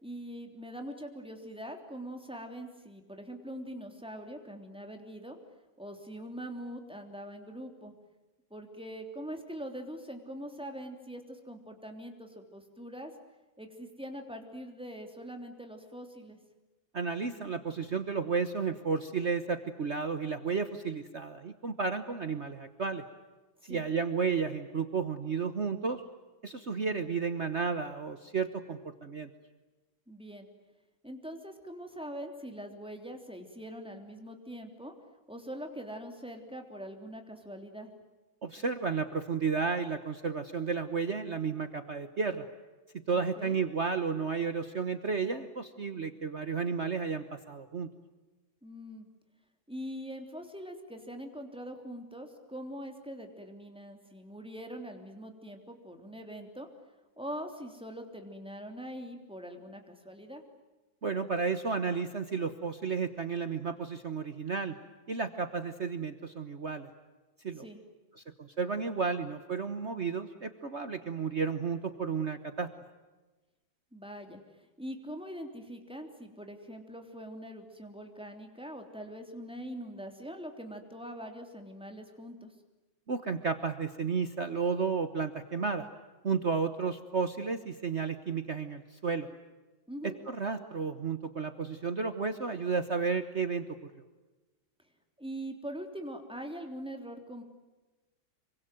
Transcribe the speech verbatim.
Y me da mucha curiosidad cómo saben si, por ejemplo, un dinosaurio caminaba erguido o si un mamut andaba en grupo. Porque, ¿cómo es que lo deducen? ¿Cómo saben si estos comportamientos o posturas existían a partir de solamente los fósiles? Analizan la posición de los huesos en fósiles articulados y las huellas fosilizadas y comparan con animales actuales. Si Sí. hayan huellas en grupos unidos juntos, eso sugiere vida en manada o ciertos comportamientos. Bien. Entonces, ¿cómo saben si las huellas se hicieron al mismo tiempo o solo quedaron cerca por alguna casualidad? Observan la profundidad y la conservación de las huellas en la misma capa de tierra. Si todas Ok. están igual o no hay erosión entre ellas, es posible que varios animales hayan pasado juntos. Mm. Y en fósiles que se han encontrado juntos, ¿cómo es que determinan si murieron al mismo tiempo por un evento o si solo terminaron ahí por alguna casualidad? Bueno, para eso analizan si los fósiles están en la misma posición original y las capas de sedimentos son iguales. Si los Sí. fragmentos se conservan igual y no fueron movidos, es probable que murieron juntos por una catástrofe. Vaya. ¿Y cómo identifican si, por ejemplo, fue una erupción volcánica o tal vez una inundación lo que mató a varios animales juntos? Buscan capas de ceniza, lodo o plantas quemadas, junto a otros fósiles y señales químicas en el suelo. Ujú. Estos rastros, junto con la posición de los huesos, ayuda a saber qué evento ocurrió. Y por último, ¿hay algún error com-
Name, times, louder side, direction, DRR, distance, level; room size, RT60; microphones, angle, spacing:
voice 1, 0.0-5.4 5.8-7.9 8.5-13.1 13.6-16.4 23.6-23.8 30.1-30.5 31.0-34.9 35.3-37.9 43.1-43.6 48.6-49.1 49.7-56.7 57.2-60.4 67.6-67.8 73.9-74.4 74.8-82.5 89.9-90.2 95.2-97.4, equal, 5° right, 4 dB, 3.2 m, -43 dB
voice 2, 16.9-23.0 23.6-26.0 26.4-29.3 38.4-42.5 43.1-47.9 61.0-64.8 65.1-66.9 67.4-67.6 68.4-72.7 83.1-85.9 86.2-89.3 90.0-93.8, right 5 dB, 40° right, 9 dB, 1.3 m, -32 dB
26.5 x 24.5 x 9.2 m, 1.2 s
omnidirectional pair, 2.1 m